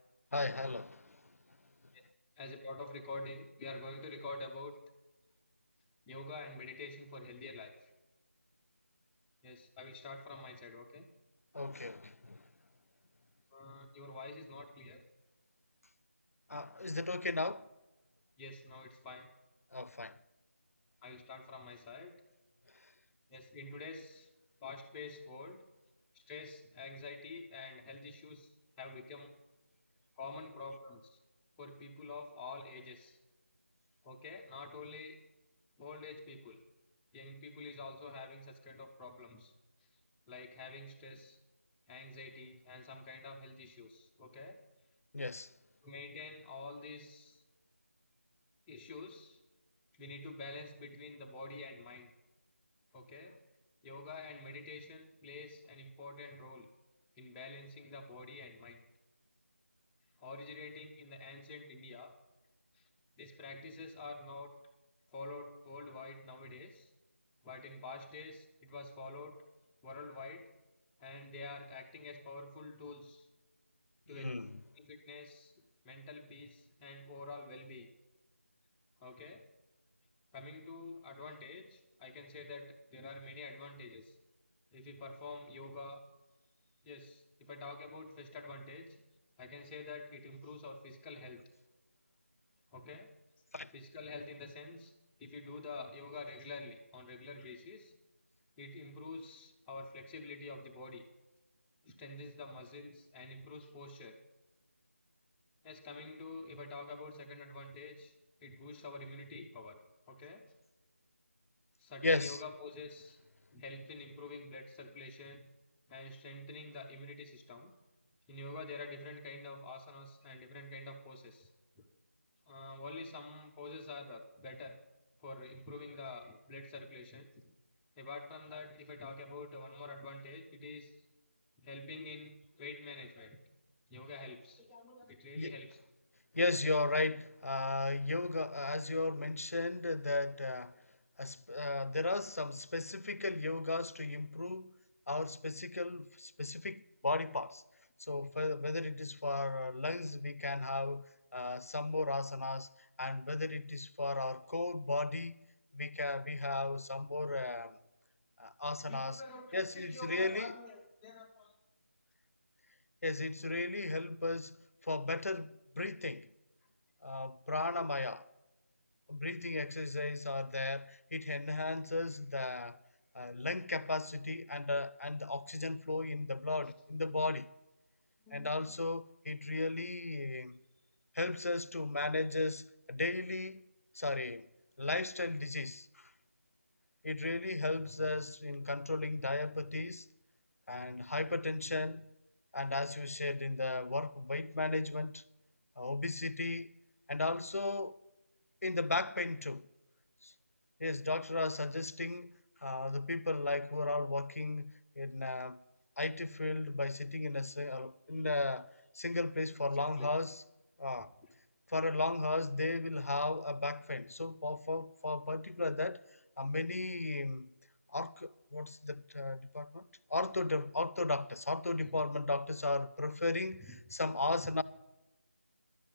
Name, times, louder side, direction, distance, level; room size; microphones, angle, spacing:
voice 1, 0.3-1.2 11.5-12.4 16.5-17.7 19.7-20.2 45.1-45.5 74.2-74.6 93.5-93.7 112.0-112.4 135.3-135.6 136.3-140.8 141.2-144.7 145.1-147.6 148.0-151.1 151.3-152.7 153.0-155.5 155.7-157.8 158.4-159.2 159.5-160.5 163.0-164.5 164.8-166.3 167.0-168.2 169.1-172.8 173.1-177.5 178.3-180.6 181.2-183.6 183.9-184.5 184.8-185.9 187.0-190.1 190.7-192.1 192.5-195.2 195.8-196.7 197.1-198.0 198.6-199.7 200.2-200.3 200.8-205.6 206.0-208.7 208.9-210.4 210.8-211.1 211.7-216.0 216.4-217.5 217.9-223.6 223.9-224.6, left 2 dB, 80° left, 0.6 m, -35 dB
voice 2, 2.4-4.7 6.1-7.9 9.4-11.1 13.5-15.0 18.4-19.3 21.0-22.2 23.3-24.3 24.6-25.6 26.1-28.5 28.8-29.4 30.2-31.2 31.6-33.2 34.0-35.2 35.8-36.6 37.1-39.5 40.3-41.4 41.9-44.6 45.8-47.4 48.7-49.4 50.0-52.1 52.9-53.4 53.8-56.7 57.2-58.8 60.2-62.2 63.2-64.5 65.1-66.9 67.4-69.4 69.8-70.5 71.0-73.3 74.1-74.3 74.8-77.9 79.0-79.4 80.3-84.2 84.7-86.0 86.8-89.0 89.4-91.4 92.7-93.1 93.7-94.9 95.2-98.0 98.6-101.0 101.8-104.2 105.6-108.1 108.4-109.8 110.1-110.5 111.8-113.2 113.5-115.5 115.9-117.7 118.3-121.5 121.8-121.9 122.5-124.8 125.2-127.5 128.0-130.9 131.6-133.4 133.9-135.8 141.9-142.3 158.9-161.5 178.3-178.7 209.8-210.1 210.9-211.3 221.8-221.9 223.6-223.8 224.4-224.5, left 3 dB, 5° left, 0.5 m, -48 dB
11.0 x 7.6 x 8.8 m
figure-of-eight pair, 170°, 8 cm